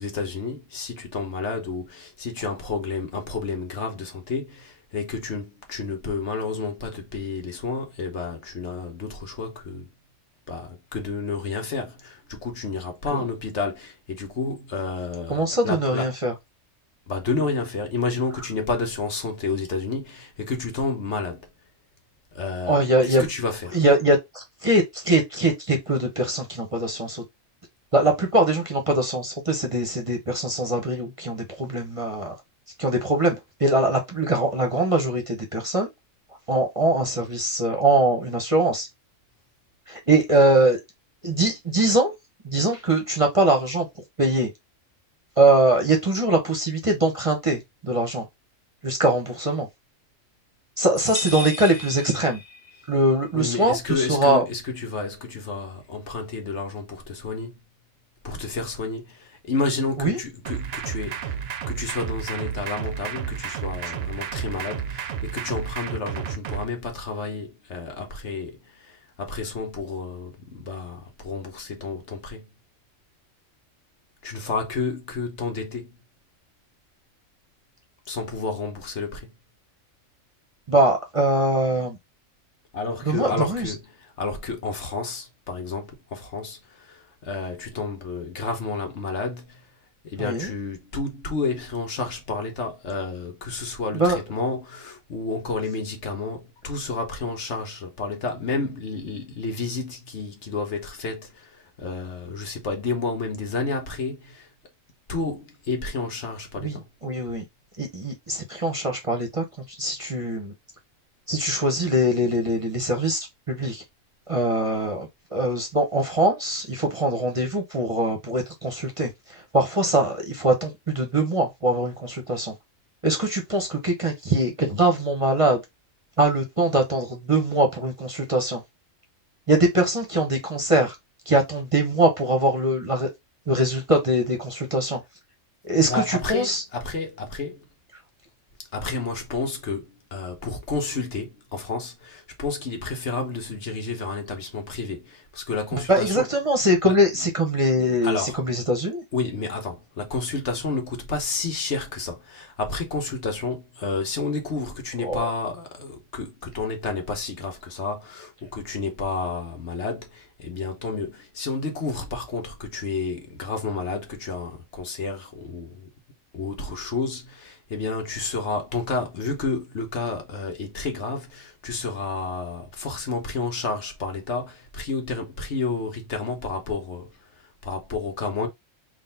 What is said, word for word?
aux États-Unis, si tu tombes malade ou si tu as un problème, un problème grave de santé et que tu, tu ne peux malheureusement pas te payer les soins, et bah, tu n'as d'autre choix que, bah, que de ne rien faire. Du coup, tu n'iras pas à un hôpital. Et du coup, euh, Comment ça de la, ne rien la, faire? bah, de ne rien faire. Imaginons que tu n'aies pas d'assurance santé aux États-Unis et que tu tombes malade. Oh, Euh, il y a, il y Qu'est-ce que a, tu vas faire? il y a, il y a très, très, très, très peu de personnes qui n'ont pas d'assurance santé. La, la plupart des gens qui n'ont pas d'assurance santé, c'est des, c'est des personnes sans abri ou qui ont des problèmes, euh, qui ont des problèmes. Et la, la, la plus grand- la grande majorité des personnes ont, ont un service, euh, ont une assurance. Et euh, dis, disons, disons que tu n'as pas l'argent pour payer. Euh, Il y a toujours la possibilité d'emprunter de l'argent jusqu'à remboursement. Ça, ça c'est dans les cas les plus extrêmes. Le, le, le Oui, mais soin est-ce te que, est-ce que, sera... est-ce que tu vas, est-ce que tu vas emprunter de l'argent pour te soigner, pour te faire soigner? Imaginons que Oui, tu, que, que tu es, que tu sois dans un état lamentable, que tu sois euh, vraiment très malade et que tu empruntes de l'argent. Tu ne pourras même pas travailler euh, après, après soin pour, euh, bah, pour rembourser ton, ton prêt. Tu ne feras que, que t'endetter sans pouvoir rembourser le prêt. bah, euh, Alors que, donne-moi, alors donne-moi que, une- alors que en France, par exemple, en France, euh, tu tombes euh, gravement la- malade, eh bien Oui. tu, tout, tout est pris en charge par l'État, euh, que ce soit le Ben, traitement ou encore les médicaments, tout sera pris en charge par l'État, même les, les visites qui, qui doivent être faites, euh, je sais pas, des mois ou même des années après, tout est pris en charge par l'État. oui, oui, oui. oui. Il- il- c'est pris en charge par l'État quand tu- si tu, si tu choisis les, les, les, les, les services publics. Euh, euh, dans- en France, il faut prendre rendez-vous pour, euh, pour être consulté. Parfois, ça, il faut attendre plus de deux mois pour avoir une consultation. Est-ce que tu penses que quelqu'un qui est gravement malade a le temps d'attendre deux mois pour une consultation? Il y a des personnes qui ont des cancers, qui attendent des mois pour avoir le, la ré- le résultat des, des consultations. Est-ce que Bah, tu après, penses... après, après, Après, moi, je pense que euh, pour consulter en France, je pense qu'il est préférable de se diriger vers un établissement privé. Parce que la Bah consultation... exactement, c'est comme la- les, c'est comme les, c'est Alors, comme les États-Unis. oui, mais attends, la consultation ne coûte pas si cher que ça. Après consultation, euh, si on découvre que tu n'es Oh. pas, euh, que, que ton état n'est pas si grave que ça, ou que tu n'es pas malade, eh bien tant mieux. Si on découvre par contre que tu es gravement malade, que tu as un cancer ou, ou autre chose, eh bien tu seras, ton cas, vu que le cas euh, est très grave, tu seras forcément pris en charge par l'État prioritaire- prioritairement par rapport, euh, par rapport au cas moins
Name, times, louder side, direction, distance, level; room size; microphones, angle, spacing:
voice 1, 0.0-9.9 10.5-16.1 17.1-21.5 22.3-22.8 23.0-23.8 53.3-57.5 58.2-61.4 61.7-72.5 74.2-76.0 78.1-79.3 82.7-89.7 90.0-104.5 105.1-106.9 135.9-137.7 138.7-146.2 146.8-146.9 148.0-148.4 149.1-165.9 166.3-178.5, left 4 dB, 65° left, 1.3 m, -30 dB
voice 2, 15.3-16.3 22.7-23.2 23.7-27.2 27.9-32.3 32.8-35.9 36.5-38.9 39.9-40.8 41.2-42.1 42.4-43.9 44.2-44.5 45.4-48.2 48.8-49.7 50.8-52.4 52.9-54.4 60.0-60.2 80.7-82.0 83.0-83.7 90.2-90.5 93.9-94.2 106.6-107.4 107.8-110.5 111.3-113.8 114.3-122.5 123.0-125.6 126.2-128.6 129.5-131.0 131.3-133.1 133.5-135.0 135.6-136.6 145.9-149.0 155.0-155.2, right 1 dB, 30° right, 0.8 m, -22 dB
sound 1, 51.0-52.9, left 3 dB, 45° left, 0.3 m, -34 dB
sound 2, 60.4-66.6, right 8 dB, 60° right, 0.7 m, -31 dB
3.9 x 2.5 x 4.0 m
omnidirectional pair, 1.3 m